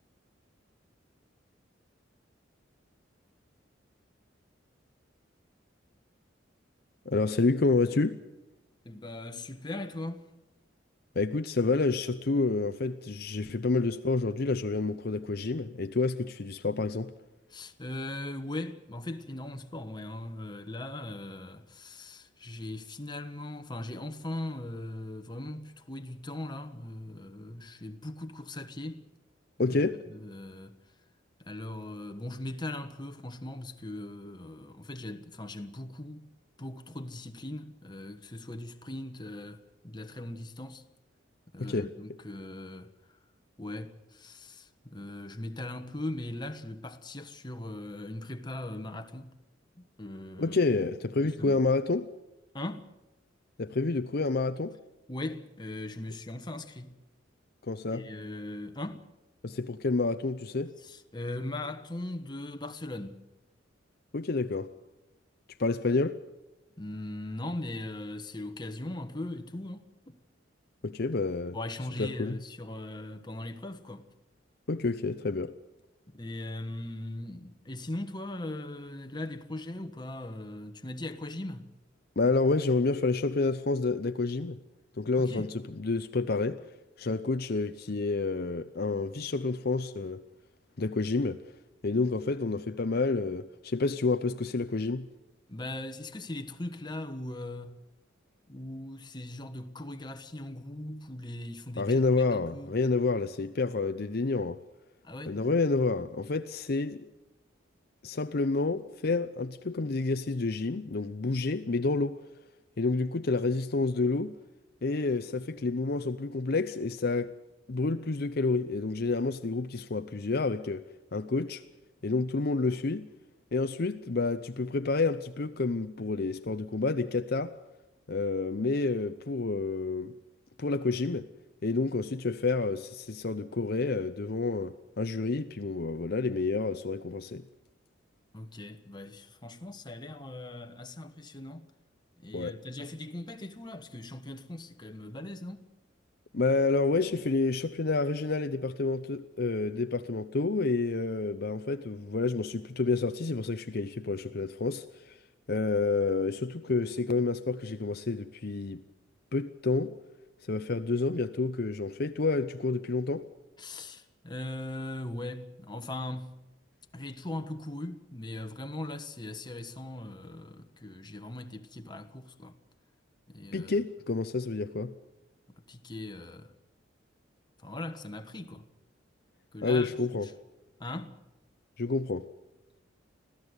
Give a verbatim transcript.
Alors salut, comment vas-tu? Bah super, et toi? Bah écoute, ça va là, surtout euh, en fait j'ai fait pas mal de sport aujourd'hui, là je reviens de mon cours d'aquagym. Et toi, est-ce que tu fais du sport par exemple? Euh, ouais, bah, en fait, énormément de sport, ouais, hein. Euh, là, euh, j'ai finalement, enfin, j'ai enfin euh, vraiment pu trouver du temps, là. Euh, je fais beaucoup de courses à pied. Ok. Euh, alors, euh, bon, je m'étale un peu, franchement, parce que, euh, en fait, j'ai, enfin, j'aime beaucoup, beaucoup trop de disciplines, euh, que ce soit du sprint, euh, de la très longue distance. Ok. Euh, donc, euh, ouais. Euh, je m'étale un peu, mais là, je vais partir sur euh, une prépa euh, marathon. Ok, Euh, t'as prévu de courir un donc, marathon? hein? T'as prévu de courir un marathon? Ouais, euh, je me suis enfin inscrit. Quand ça? Et euh, hein? C'est pour quel marathon, tu sais? Euh, marathon de Barcelone. Ok, d'accord. Tu parles espagnol? Hmm, non, mais euh, c'est l'occasion un peu et tout, hein, Ok, bah pour super échanger euh, cool. sur, euh, pendant l'épreuve, quoi. Ok, ok, très bien. Et, euh, et sinon, toi, euh, là, des projets ou pas? Euh, tu m'as dit aquagym? Bah alors ouais, j'aimerais bien faire les championnats de France d'a- d'aquagym. Donc là, on est en Ok. train de se, de se préparer. J'ai un coach euh, qui est euh, un vice-champion de France euh, d'aquagym. Et donc, en fait, on en fait pas mal. euh. Je sais pas si tu vois un peu ce que c'est l'aquagym. Bah, est-ce que c'est les trucs là où, euh, où c'est ce genre de chorégraphie en groupe, où les, ils font des Ah, rien à pirouettes un voir, peu? rien à voir. Là, c'est hyper euh, dédaignant. Ah ouais? Hein. Non, rien à voir. En fait, c'est simplement faire un petit peu comme des exercices de gym. Donc, bouger, mais dans l'eau. Et donc, du coup, tu as la résistance de l'eau. Et euh, ça fait que les mouvements sont plus complexes et ça brûle plus de calories. Et donc, généralement, c'est des groupes qui se font à plusieurs avec euh, un coach. Et donc, tout le monde le suit. Et ensuite, bah, tu peux préparer un petit peu comme pour les sports de combat, des katas, euh, mais euh, pour, euh, pour l'aquagym. Et donc, ensuite, tu vas faire euh, ces ces sortes de chorés euh, devant euh, un jury. Et puis, bon, bah, voilà, les meilleurs euh, sont récompensés. Ok, bah, franchement, ça a l'air euh, assez impressionnant. Et euh, Ouais. t'as déjà fait des compètes et tout là? Parce que le championnat de France, c'est quand même balèze, non? Bah, alors ouais, j'ai fait les championnats régionaux et départementaux, euh, départementaux et euh, bah, en fait voilà, je m'en suis plutôt bien sorti, c'est pour ça que je suis qualifié pour les championnats de France. Euh, et surtout que c'est quand même un sport que j'ai commencé depuis peu de temps, ça va faire deux ans bientôt que j'en fais. Toi, tu cours depuis longtemps? Euh, ouais, enfin, j'ai toujours un peu couru, mais euh, vraiment là, c'est assez récent euh, que j'ai vraiment été piqué par la course, quoi. Et euh, Piqué? Comment ça, ça veut dire quoi? piqué, euh, enfin voilà, que ça m'a pris, quoi. Que Ah là, oui, je je, comprends, je- hein? je comprends.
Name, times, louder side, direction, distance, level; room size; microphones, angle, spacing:
voice 1, 7.1-8.2 11.2-17.1 29.6-30.0 41.6-41.9 50.4-52.1 53.6-54.8 57.7-58.0 59.4-60.7 64.1-64.7 65.6-66.2 70.8-71.6 72.0-72.4 74.7-75.5 82.2-84.6 85.0-86.6 87.0-90.2 90.8-91.4 91.8-95.1 101.8-104.6 105.3-107.1 108.0-112.2 112.8-114.4 114.8-117.3 117.7-120.8 121.1-121.6 122.0-123.1 123.5-127.5 128.1-130.1 130.6-131.3 131.6-137.4 142.3-142.6 146.3-154.8 155.5-158.8 159.3-159.9 160.5-163.3 173.5-174.9 179.6-180.3 181.8-182.3, left 3 dB, 55° left, 0.7 m, -29 dB
voice 2, 8.8-10.3 17.5-29.0 29.7-30.8 31.4-36.2 36.6-40.8 41.5-42.9 43.6-49.3 49.8-50.6 51.2-51.6 52.5-52.9 55.1-57.0 57.9-59.1 60.8-63.2 66.8-70.2 71.5-74.1 76.1-81.7 85.2-85.5 95.5-97.8 98.5-102.0 102.3-102.8 105.0-105.4 138.3-141.7 142.2-145.6 163.6-166.4 166.9-172.6 173.3-173.7 175.7-176.5 177.6-178.7 179.5-180.3 180.8-181.2, left 1 dB, 25° left, 1.3 m, -39 dB
26.0 x 16.0 x 8.1 m
head